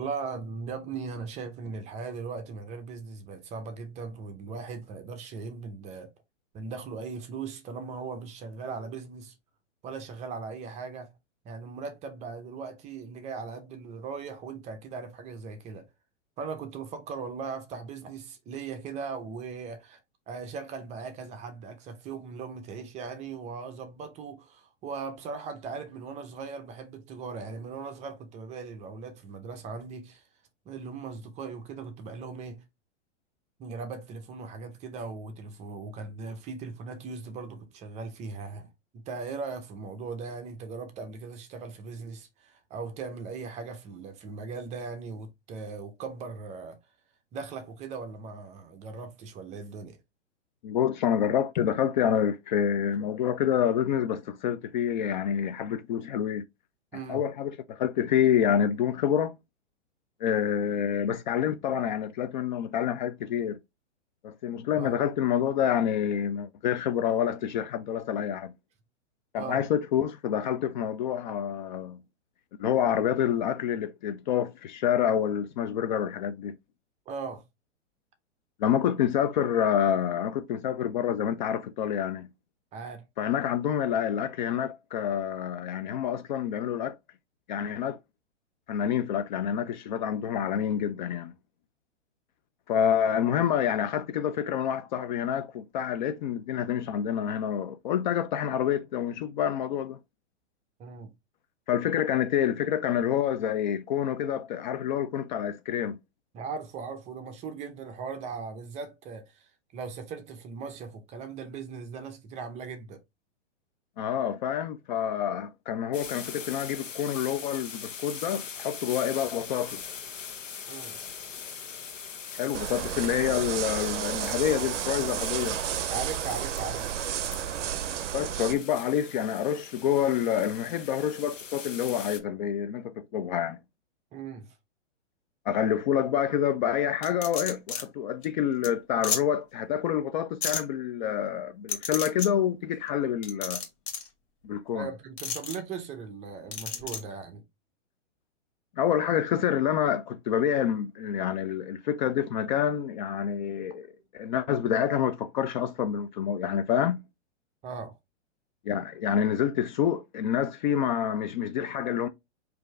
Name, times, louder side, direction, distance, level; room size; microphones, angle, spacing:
voice 1, 0.0-6.1 6.5-9.3 9.8-11.1 11.4-15.9 16.4-20.0 20.3-30.2 30.7-32.6 33.6-46.8 47.3-50.0 56.9-57.2 64.8-65.0 69.4-69.6 77.1-77.4 82.7-83.0 100.8-101.1 106.3-113.0 120.7-121.0 125.9-127.0 134.1-134.5 144.7-147.4 157.6-157.9, right 5 dB, 20° right, 0.6 m, -39 dB
voice 2, 50.6-56.4 57.1-59.4 60.2-63.6 64.2-68.5 69.3-72.0 72.6-76.6 78.6-82.3 83.2-87.0 87.5-88.0 88.7-91.3 92.7-100.0 101.7-106.0 114.0-119.8 122.3-125.6 128.1-133.6 135.5-143.6 144.4-144.9 148.8-153.9 154.1-157.0 158.7-162.1, left 9 dB, 40° left, 0.4 m, -27 dB
sound 1, 115.9-132.2, left 7 dB, 90° left, 1.0 m, -42 dB
sound 2, 122.5-128.6, right 11 dB, 75° right, 0.5 m, -32 dB
sound 3, 137.0-137.8 138.2-138.3 138.6-138.7 139.0-139.2 140.4-140.6 141.7-142.3 143.2-144.1 145.2-145.6 146.5-147.0, left 6 dB, 60° left, 1.7 m, -31 dB
4.4 x 2.7 x 3.1 m
hypercardioid pair, 130°, 37 cm